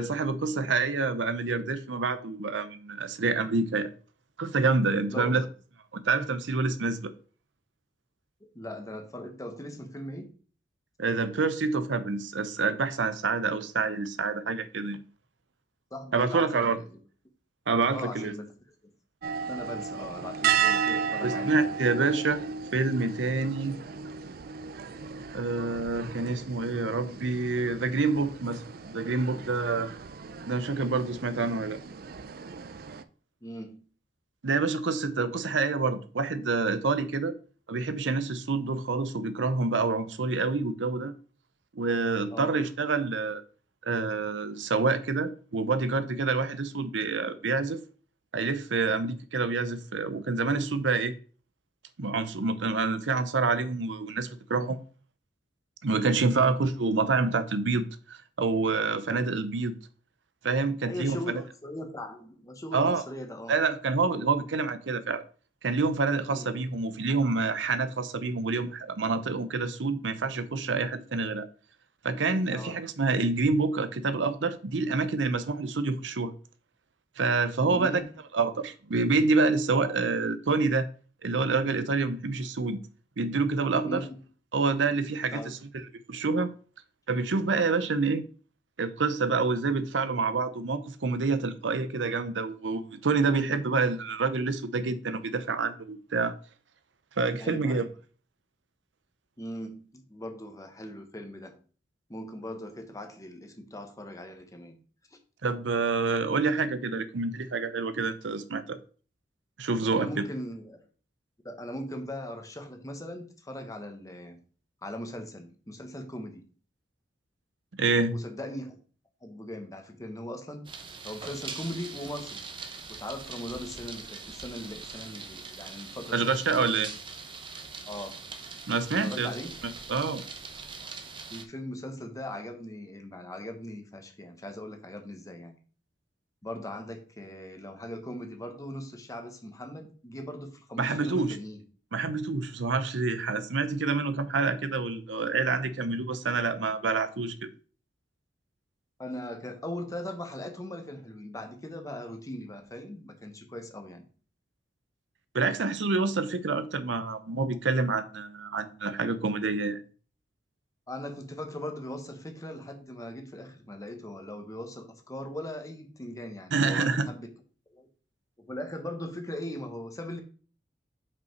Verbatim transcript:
صاحب القصة الحقيقية بقى ملياردير فيما بعد وبقى من أثرياء أمريكا يعني. قصة جامدة يعني، أنت فاهم، اه لازم تسمعها وأنت عارف تمثيل ويل سميث بقى. لا ده انا اتفرج. انت قلت لي اسم الفيلم ايه؟ The Pursuit of Happiness، الس- البحث عن السعادة أو السعي للسعادة، حاجة كده يعني. صح، هبعته لك ابعت لي على الواتس، كده. هبعت اه لك عشان اللينك. بس انا بنسى. اه ابعت لي كده اتفرج عليه. وسمعت يا باشا فيلم تاني، آه كان اسمه إيه يا ربي، ذا جرين بوك مثلا. ذا جرين بوك ده ده مش فاكر برضه سمعت عنه ولا لأ. امم ده يا باشا قصة قصة حقيقية برضه، واحد آه، إيطالي كده ما بيحبش الناس السود دول خالص وبيكرههم بقى وعنصري قوي والجو ده، واضطر اه يشتغل آه، آه، سواق كده وبادي جارد كده لواحد اسود بي- بيعزف، هيلف في امريكا كده ويعزف. وكان زمان السود بقى ايه، عنص- مت- في عنصر عليهم والناس بتكرههم، وما كانش ينفع امم يخشوا مطاعم بتاعت البيض او آه، فنادق البيض، فاهم، كانت هي ليهم شغل فنادق. العنصريه بتاع شغل اه العنصريه ده. لا اه لا، كان هو هو بيتكلم عن كده فعلا. كان ليهم فنادق خاصه امم بيهم وفي ليهم حانات خاصه بيهم وليهم مناطقهم كده سود ما ينفعش يخش اي حد تاني غيرها. فكان في حاجه اه اسمها الجرين بوك، الكتاب الاخضر، دي الاماكن اللي مسموح للسود يخشوها. ف- فهو بقى ده امم الكتاب الاخضر، بي- بيدي بقى للسواق آه، توني ده اللي هو الراجل الايطالي اللي ما بيحبش السود، بيديله الكتاب الاخضر، امم هو ده اللي فيه حاجات اه السود اللي بيخشوها. فبتشوف بقى يا باشا ان ايه القصه بقى وازاي بيتفاعلوا مع بعض، ومواقف كوميديه تلقائيه كده جامده، و- وتوني ده بيحب بقى الراجل الاسود ده جدا وبيدافع عنه وبتاع. ففيلم ايوه جامد. ايوه. امم برضه حلو الفيلم ده. ممكن برضه كده تبعت لي الاسم بتاعه اتفرج عليه انا كمان. طب آه، قول لي حاجه كده، ريكومند لي حاجه حلوه كده انت سمعتها، شوف انا ذوقك كده. ممكن لا، انا ممكن بقى ارشح لك مثلا تتفرج على ال... على مسلسل مسلسل كوميدي. ايه؟ وصدقني هتحبه جامد على فكره، ان هو اصلا هو مسلسل كوميدي ومصري، واتعرض في رمضان السنه اللي فاتت السنه اللي السنه اللي يعني الفتره اللي فاتت اشغال شقه دي. ولا ايه؟ اه ما سمعت اتفرجت يا اسطى، عليه. سمعت اه. الفيلم المسلسل ده عجبني يعني عجبني فشخ يعني، مش عايز اقول لك عجبني ازاي يعني. برضه عندك آه، لو حاجه كوميدي برضه نص الشعب اسمه محمد، جه برضه في ال ما خمستاشر يوم حبيتهوش، التانيين. ما حبيتهوش بس ما اعرفش ليه، ح- سمعت كده منه كام حلقه كده والعيله عندي كملوه بس انا لا ما بلعتوش كده. انا كان اول ثلاث اربع حلقات هم اللي كانوا حلوين، بعد كده بقى روتيني بقى فاهم، ما كانش كويس قوي يعني. بالعكس انا حاسس بيوصل فكره اكتر ما ما هو بيتكلم عن عن حاجه كوميديه يعني. انا كنت فاكره برضه بيوصل فكره لحد ما جيت في الاخر ما لقيته ولا بيوصل افكار ولا اي بتنجان يعني، هو واخد حبه. وفي الاخر برضه الفكره ايه، ما هو ساب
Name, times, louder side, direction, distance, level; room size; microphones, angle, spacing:
voice 1, 0.0-3.9 4.4-5.5 5.9-7.1 11.0-15.0 16.1-16.8 17.7-18.3 21.2-22.4 22.7-23.8 25.3-28.6 28.9-29.9 30.5-31.8 34.4-37.3 37.7-41.1 41.7-43.4 43.8-47.8 48.3-51.1 52.0-54.8 55.8-59.8 60.4-61.3 62.7-63.0 63.5-65.2 65.6-71.5 72.0-76.3 77.2-78.0 78.3-80.9 81.2-82.8 83.2-84.0 84.5-85.4 86.1-86.5 87.1-88.2 88.8-96.3 97.2-97.9 105.4-108.8 109.6-110.3 117.8-118.1 126.1-126.9 128.7-129.3 129.6-130.2 140.8-141.4 141.9-147.5 155.3-159.8 166.5-167.1, right 4 dB, 90° right, 0.7 m, -27 dB
voice 2, 5.0-5.5 8.4-10.3 15.9-17.0 17.9-18.5 19.5-21.7 21.9-22.1 33.4-33.8 42.3-42.6 56.3-56.6 60.8-63.6 66.3-66.5 72.5-72.8 77.6-78.0 79.8-80.0 83.8-84.2 85.3-85.6 97.4-97.9 99.4-101.6 102.1-104.8 105.1-105.2 109.9-110.8 111.4-114.4 114.8-116.5 118.1-118.8 119.2-120.7 121.0-122.4 122.9-126.2 127.9-128.2 129.0-129.6 131.3-135.6 136.4-141.6 146.1-146.2 149.0-154.1 160.9-167.3 167.7-167.9 168.4-170.2, left 1 dB, 20° left, 1.1 m, -39 dB
sound 1, 19.2-33.0, right 7 dB, 55° right, 0.4 m, -34 dB
sound 2, 120.6-131.4, right 4 dB, 30° right, 0.8 m, -42 dB
5.6 x 5.3 x 4.5 m
head